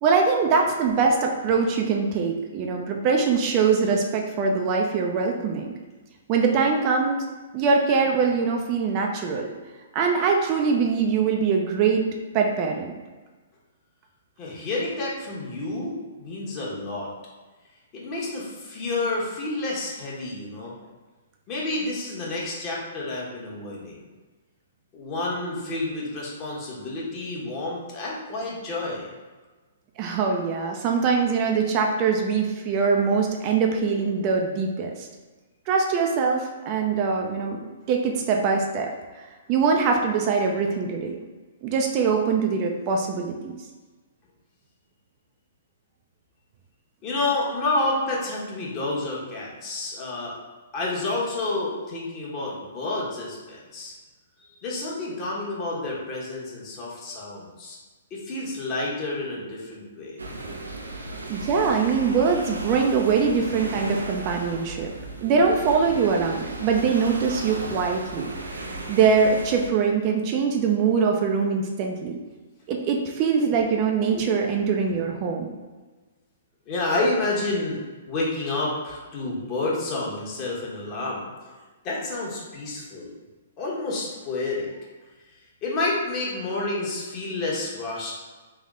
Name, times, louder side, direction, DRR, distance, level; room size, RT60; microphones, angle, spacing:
voice 1, 0.0-5.7 6.3-7.3 7.5-9.5 9.9-12.0 12.3-12.9 30.0-35.1 35.7-37.6 37.9-41.2 41.6-43.5 61.3-64.9 65.2-68.3 68.9-72.2 72.7-75.5, right 5 dB, 35° right, 2 dB, 0.5 m, -23 dB
voice 2, 14.4-17.1 17.9-20.7 21.5-24.1 24.9-29.1 47.0-50.3 50.7-53.9 54.6-57.8 58.1-60.2 74.1-74.3 76.7-77.8 78.1-81.2 81.8-83.1 83.6-84.7 85.6-88.1, left 2 dB, 35° left, -4 dB, 1.3 m, -29 dB
sound 1, 60.2-69.7, right 2 dB, 85° right, 0.7 m, -36 dB
3.5 x 3.1 x 3.7 m, 1.3 s
hypercardioid pair, 125°, 0 cm